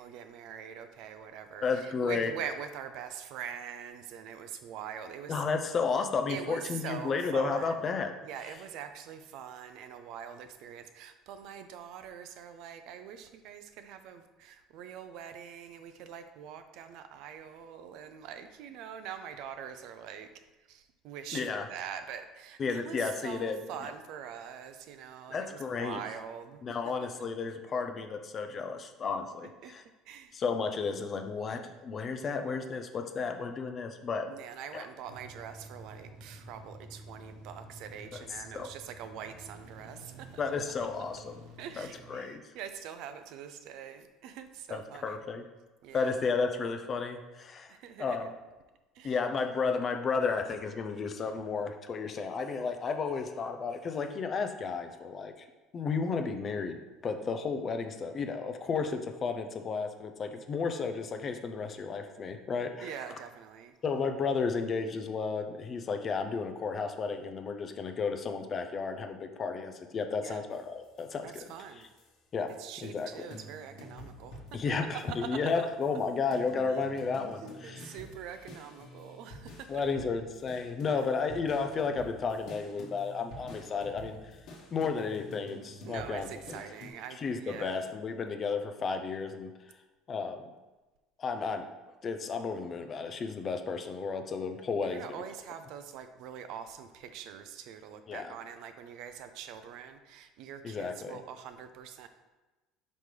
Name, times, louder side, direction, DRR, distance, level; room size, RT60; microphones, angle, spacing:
voice 1, 0.0-5.5 6.3-7.9 8.2-20.3 20.7-26.8 27.1-27.3 29.6-29.7 30.1-30.3 34.3-40.4 41.6-45.2 45.8-46.2 47.7-48.3 48.9-49.2 62.8-63.7 70.2-70.4 71.2-71.9 72.6-75.4 76.6-76.8 77.4-79.7 80.9-81.0 85.8-87.9 94.8-102.1, right 8 dB, 55° right, 9 dB, 0.5 m, -44 dB
voice 2, 1.6-2.3 5.3-8.1 21.3-21.7 22.6-23.6 25.3-26.0 26.6-29.8 30.3-34.3 34.7-34.9 38.5-38.7 40.4-41.3 41.8-42.4 44.7-45.4 45.9-47.7 48.0-48.3 49.0-55.3 55.7-62.9 63.8-71.3 72.3-72.5 72.8-73.1 74.5-77.8 79.7-84.2 84.7-86.3 87.2-89.5 90.1-90.5 91.2-91.7 92.0-95.2 98.1-98.3 100.6-101.2, left 5 dB, 25° left, 6 dB, 0.4 m, -33 dB
sound 1, 35.1-42.2, right 1 dB, 75° right, 1.2 m, -50 dB
sound 2, 70.5-72.2 72.5-75.1 75.5-86.9, left 1 dB, 45° left, 1.1 m, -49 dB
5.9 x 5.2 x 3.2 m, 1.1 s
cardioid pair, 180°, 0 cm